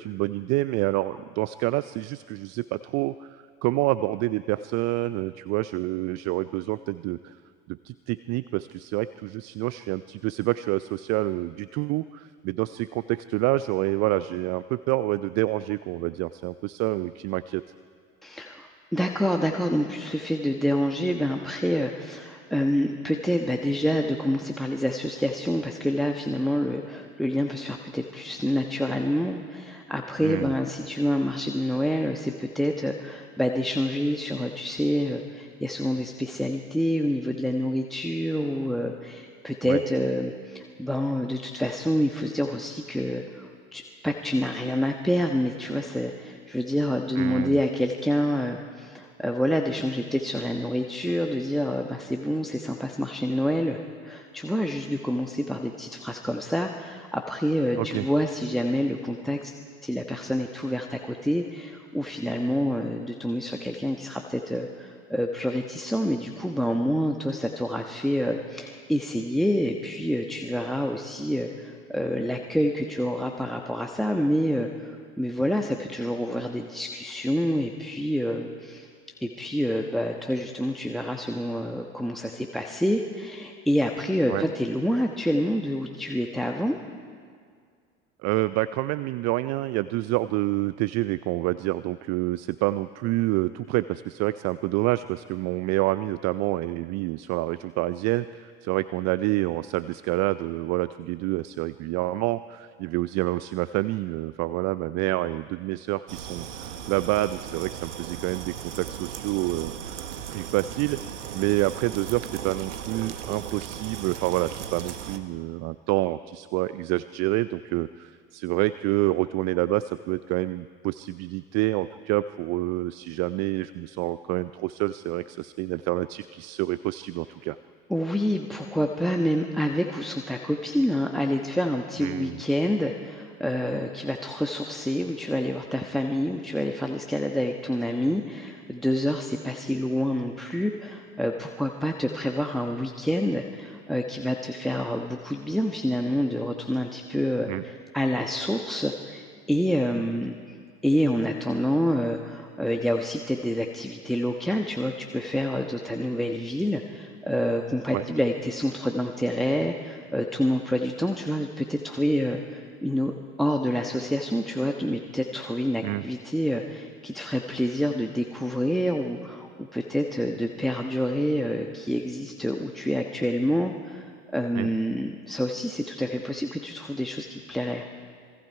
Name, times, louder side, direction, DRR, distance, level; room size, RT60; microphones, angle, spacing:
voice 1, 0.0-7.4 7.7-17.6 30.2-30.5 39.6-39.8 47.2-47.6 57.8-58.1 84.3-84.5 88.2-111.0 111.3-127.6 132.0-132.4 147.5-147.6 157.9-158.1 165.8-166.0 174.5-174.7, right 18 dB, 50° right, 16 dB, 0.5 m, -27 dB
voice 2, 18.2-59.5 59.8-78.9 79.2-86.8 127.9-150.6 150.8-163.1 163.4-177.9, equal, ahead, 4 dB, 1.3 m, -27 dB
sound 1, 106.1-115.2, right 8 dB, 80° right, 1.3 m, -37 dB
27.0 x 21.5 x 4.7 m, 2.1 s
hypercardioid pair, 70°, 36 cm